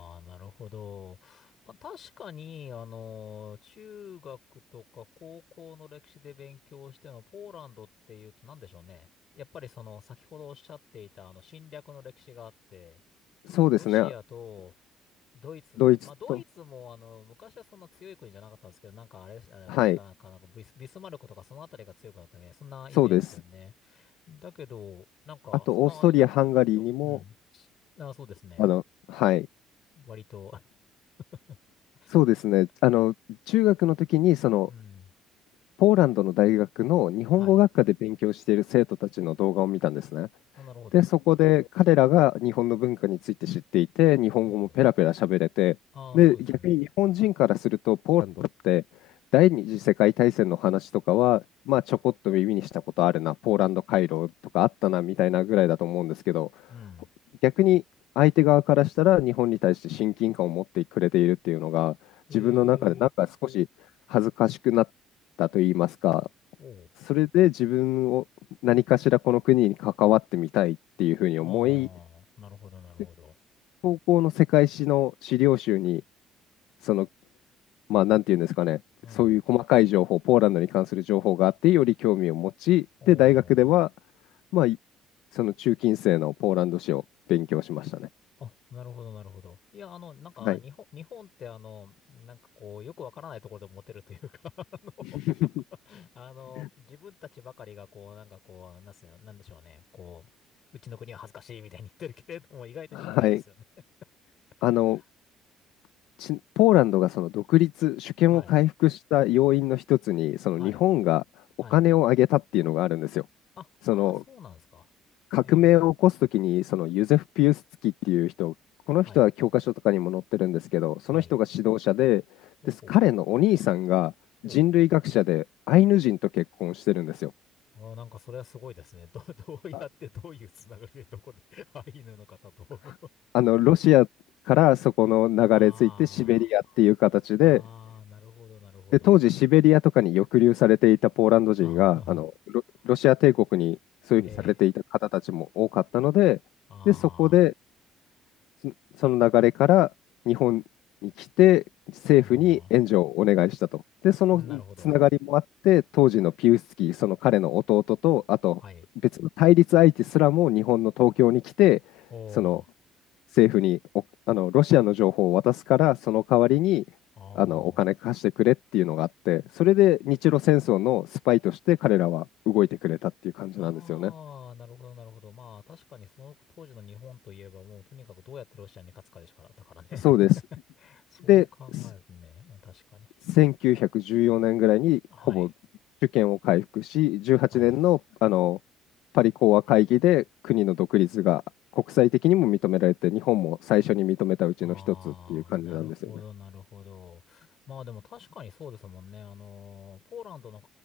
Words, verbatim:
ああ、なるほど。まあ、確かに、あの、中学とか高校の歴史で勉強しても、ポーランドっていうと何でしょうね。やっぱりその、先ほどおっしゃっていた、あの、侵略の歴史があって、そうですね。ロシアとドイツ、ドイツまあ、ドイと、ツもあの昔はそんな強い国じゃなかったんですけど、なんかあれ、あれなんはい、かなんかなんかビス、ビスマルクとかそのあたりが強かったね、そんなイメージですよそうです。ね。だけど、なんあかと、オーストそのリア、ハンガリーにも、うん、あ、そうですね、あの、はい、割と、そうですね。あの、中学の時に、その、うん、ポーランドの大学の日本はい、語学科で勉強している生徒たちの動画を見たんですね。あ、なるほで、ど、そこで彼らが日本の文化について知っていて、日本語もペラペラ喋れて、ああ、そで、うですね、逆に日本人からすると、ポーランドって第二次世界大戦の話とかは、まあちょこっと耳にしたことあるな、ポーランド回廊とかあったなみたいなぐらいだと思うんですけど、うん、逆に相手側からしたら日本に対して親近感を持ってくれているっていうのが、自分の中でなんか少し恥ずかしくなったと言いますか、おう、それで自分を何かしらこの国に関わってみたいっていうふうに思い、ああ、なるほど、なるほど、高校の世界史の資料集に、その、まあ、なんていうんですかね、うん、そういう細かい情報、ポーランドに関する情報があって、より興味を持ち、で、大学では、まあ、いその中近世のポーランド史を勉強しましたね。あ、なるほど、なるほど。いや、あの、なんか、はい。日本、日本って、あの、なんかこう、よくわからないところでモテるというか、あの、あの自分たちばかりが、こう、なんかこう、なんすよ、なんでしょうね、こう、うちの国は恥ずかしいみたいに言ってるけれども、意外と知らないはい。ですよね。あの、ちポーランドがその独立、主権をはい、回復した要因の一つに、その日はい、本がおはい。金を上げたっていうのがあるんですよ。あ、ああ、そのそうなんですか。革命を起こすときに、そのユゼフ・ピウスツキっていう人、このはい。人は教科書とかにも載ってるんですけど、そのはい。人が指導者で、でほうほ彼のお兄さんがう。ほ人類学者でアイヌ人と結婚してるんですよ。う。あー、なんかそれはすごいですね。ど、どうあ、やってどういうつながりでどこでアイヌの方と。あのロシアからそこの流れ着いてシベリアっていう形で、ああ、なるほど、なるほで当ど。時シベリアとかに抑留されていたポーランド人がああのロ、ロシア帝国にそういうあ、ふうにされてええいた方たちも多かったので、でそこあでそその流れから日本に来て政府にあ、援助をお願いしたと。で、そのなるほど。つながりもあって、当時のピウスキー、その彼の弟と、あとはい。別の対立相手すらも日本の東京に来て、そおの政府におあのロシアの情報を渡すから、その代わりにあのお金あ貸してくれっていうのがあって、それで日露戦争のスパイとして彼らは動いてくれたっていう感じなんですよね。ああ、なるほど、なるほど。まあ、確かにその当時の日本といえば、もうとにかくどうやってロシアに勝つかでしかだったからね。そうです。そうで、考えるとね、うん、確かに。せんきゅうひゃくじゅうよねんぐらいにほぼはい。主権を回復し、18はい。年の、あのパリ講和会議で国の独立が国際的にも認められて、日本も最初に認めたうちの一つっていうああ、感じななんるですよね。ほど、なるほど。まあでも確かにそうですもんね。あの、ポーランドの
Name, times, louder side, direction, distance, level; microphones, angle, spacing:
voice 1, 0.0-9.1 9.3-13.0 13.7-14.7 15.3-26.5 26.8-27.7 27.9-28.7 29.9-30.6 31.5-31.6 32.0-32.1 34.6-35.1 37.4-37.6 40.6-41.0 44.4-44.8 45.9-46.7 56.7-57.1 62.3-63.1 66.6-66.9 71.4-73.4 79.0-79.4 83.0-83.7 88.4-95.2 95.9-100.3 100.8-103.4 104.9-105.0 108.3-108.5 110.6-110.8 111.6-111.8 113.6-114.9 115.4-115.9 119.0-119.3 121.1-121.4 122.6-123.0 124.4-124.6 127.7-132.9 135.6-136.4 137.4-139.2 141.6-142.2 144.2-144.6 146.7-147.4 152.0-152.7 154.3-154.9 158.6-158.9 162.1-162.7 167.2-167.9 173.6-180.1 180.8-183.1 185.1-185.5 187.5-187.8 194.6-200.7, left 8 dB, 55° left, 4.8 m, -45 dB
voice 2, 13.5-14.1 15.8-16.0 16.3-16.4 19.7-20.0 23.0-23.2 25.7-27.2 28.6-28.8 29.1-29.5 32.1-33.1 33.5-34.7 35.8-40.3 40.9-45.8 46.1-48.8 49.3-56.5 57.4-57.8 58.2-61.9 62.3-63.7 64.1-64.9 65.4-66.3 67.1-68.2 68.6-71.9 73.8-76.0 76.8-77.1 77.9-78.8 79.1-83.9 84.5-84.8 85.3-87.0 87.3-88.1 90.4-90.6 96.6-96.7 103.2-103.4 104.6-105.0 106.2-111.2 111.7-113.2 113.9-114.2 115.3-118.5 118.9-122.2 122.7-124.1 124.4-127.3 133.3-134.1 134.5-137.6 138.9-143.8 144.0-146.4 146.9-147.5 148.6-149.9 150.3-150.6 151.0-151.6 152.0-154.6 154.8-158.6 159.2-161.8 162.4-162.6 163.3-163.8 164.3-166.8 167.4-173.1 173.4-174.1 180.0-180.3 181.3-181.4 181.7-181.8 183.3-185.0 185.3-185.5 186.1-188.6 189.1-191.4 191.8-196.1, left 16 dB, 85° left, 0.7 m, -22 dB
supercardioid pair, 80°, 0 cm